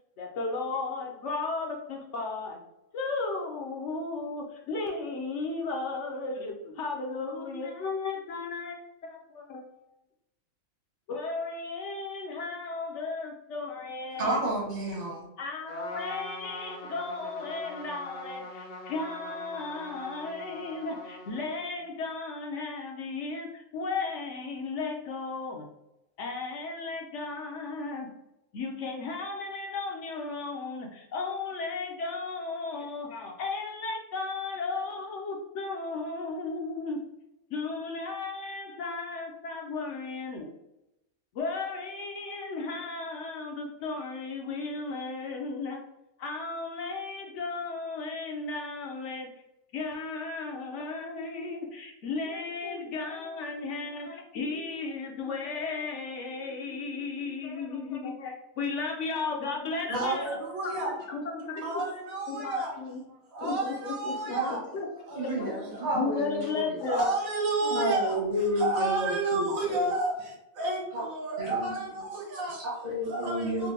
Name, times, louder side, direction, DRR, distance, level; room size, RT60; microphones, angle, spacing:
voice 1, 0.2-2.6 2.9-8.7 9.0-9.6 11.1-14.5 15.4-25.6 26.2-28.1 28.5-37.0 37.5-40.5 41.3-45.8 46.2-49.3 49.7-60.4 60.6-60.8 61.1-61.8 62.3-63.0 63.4-64.4 64.7-64.9 65.3-65.5 65.9-67.1 67.6-67.9, left 3 dB, 65° left, 1 dB, 0.8 m, -35 dB
voice 2, 14.2-15.3 64.3-64.5 65.1-66.9 67.7-69.8 70.9-71.0 71.4-71.8 72.5-73.7, right 1 dB, 55° right, -3 dB, 1.6 m, -31 dB
Trumpet, 15.7-21.8, left 2 dB, 85° left, 1.3 m, -43 dB
voice 3, 59.9-61.1 61.5-62.8 63.3-64.6 65.1-65.8 66.8-72.6 73.0-73.7, right 2 dB, 75° right, -2 dB, 1.3 m, -31 dB
3.7 x 2.1 x 2.7 m, 0.91 s
omnidirectional pair, 1.4 m